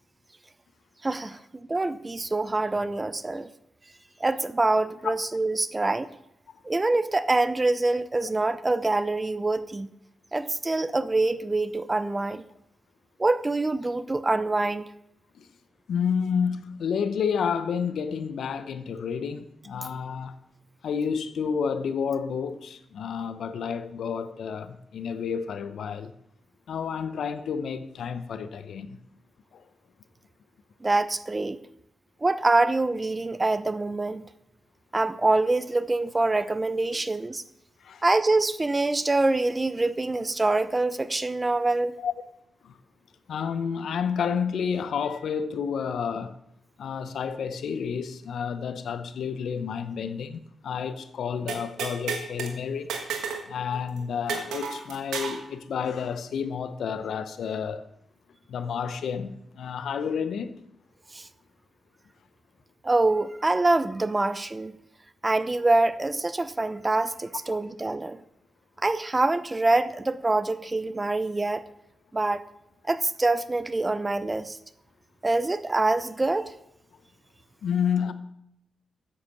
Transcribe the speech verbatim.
Haha, don't be so hard on yourself. It's about the process, right? Even if the end result is not a gallery worthy, it's still a great way to unwind. What do you do to unwind? Mm, lately, I've been getting back into reading. Uh, I used to uh, devour books, uh, but life got uh, in a way for a while. Now I'm trying to make time for it again. That's great. What are you reading at the moment? I'm always looking for recommendations. I just finished a really gripping historical fiction novel. Um, I'm currently halfway through a, a sci-fi series uh, that's absolutely mind-bending. Uh, it's called uh, Project Hail Mary, and uh, it's my it's by the same author as uh, The Martian. Uh, have you read it? Oh, I loved The Martian. Andy Weir is such a fantastic storyteller. I haven't read the Project Hail Mary yet, but it's definitely on my list. Is it as good? Mm,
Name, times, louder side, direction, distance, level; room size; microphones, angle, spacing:
voice 1, 1.0-3.5 4.2-6.1 6.6-9.9 10.3-12.4 13.2-14.8 30.8-31.6 32.2-34.2 34.9-37.4 38.0-42.0 61.1-61.3 62.8-64.8 65.2-68.2 68.8-71.6 72.1-72.4 72.9-74.6 75.2-76.5, right 2 dB, 30° right, 0.7 m, -25 dB
voice 2, 15.9-20.3 20.8-26.1 26.7-29.0 29.5-29.6 32.5-32.7 37.8-38.0 42.0-42.2 42.6-42.8 43.3-46.3 46.8-52.9 53.5-57.9 58.5-60.6 77.6-78.1, left 6 dB, 75° left, 0.7 m, -30 dB
sound 1, 51.5-52.5 52.9-53.5 53.7-53.8 54.3-55.4, right 6 dB, 90° right, 1.4 m, -32 dB
8.7 x 8.1 x 5.9 m
supercardioid pair, 50°, 0 cm